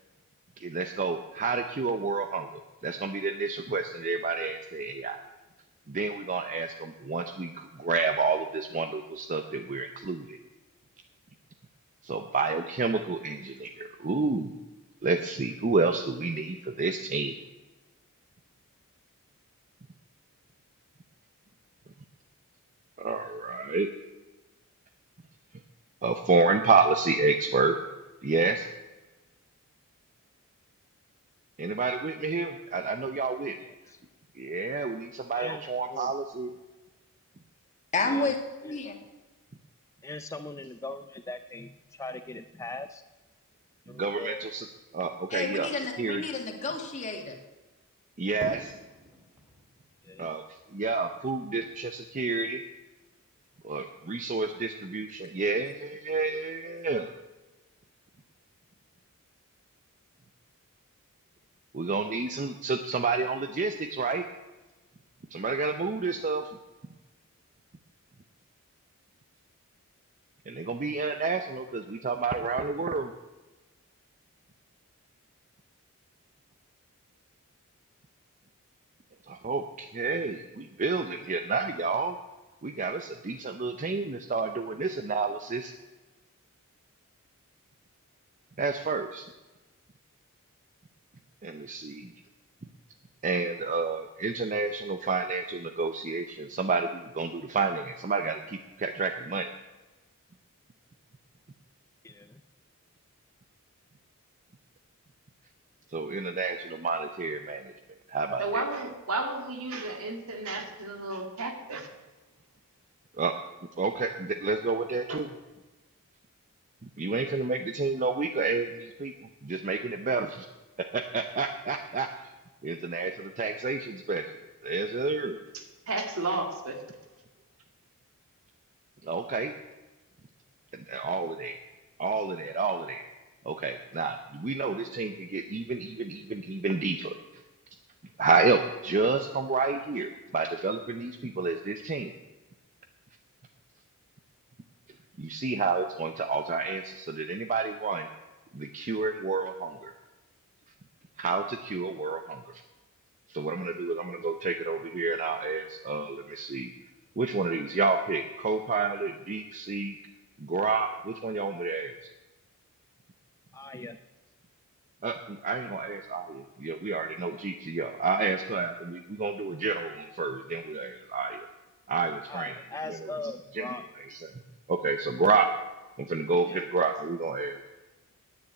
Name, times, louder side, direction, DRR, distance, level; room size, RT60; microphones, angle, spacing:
voice 1, 0.6-5.2 5.9-10.4 12.0-14.5 15.0-17.4 23.0-23.9 26.0-27.8 28.2-28.7 31.6-33.6 34.3-36.5 43.9-44.7 44.9-46.3 48.2-48.7 50.2-52.6 53.6-57.2 61.7-64.3 65.3-66.4 70.5-73.1 79.3-82.2 82.6-85.7 88.6-89.3 91.4-92.1 93.2-99.5 105.9-107.7 108.1-108.7 113.2-113.3 113.8-115.3 116.8-119.1 119.4-120.5 120.8-122.3 122.6-124.3 124.6-125.4 129.0-129.5 130.7-131.6 132.0-133.0 133.5-137.2 138.2-142.1 145.2-148.1 148.5-149.9 151.2-152.6 153.3-156.7 157.2-159.9 160.4-162.1 165.0-171.5 171.9-174.3 174.7-175.5 176.0-177.6, right 4 dB, 35° right, 8 dB, 0.6 m, -29 dB
voice 2, 33.6-34.0 35.3-36.1 38.0-38.3 38.6-38.7 40.0-43.0 43.9-44.5 50.0-50.3 102.0-102.4 163.5-164.0 172.3-173.8 176.5-176.6, left 2 dB, 15° left, 10 dB, 0.4 m, -40 dB
voice 3, 37.9-38.4 38.6-38.9 45.3-47.4, left 3 dB, 35° left, 4 dB, 1.7 m, -30 dB
Fireworks, 48.4-51.4, equal, 15° right, 2.9 m, -46 dB
voice 4, 108.4-111.9 115.1-115.2 125.9-126.8, right 2 dB, 75° right, 4 dB, 2.2 m, -32 dB
10.0 x 9.5 x 8.9 m, 1.1 s
head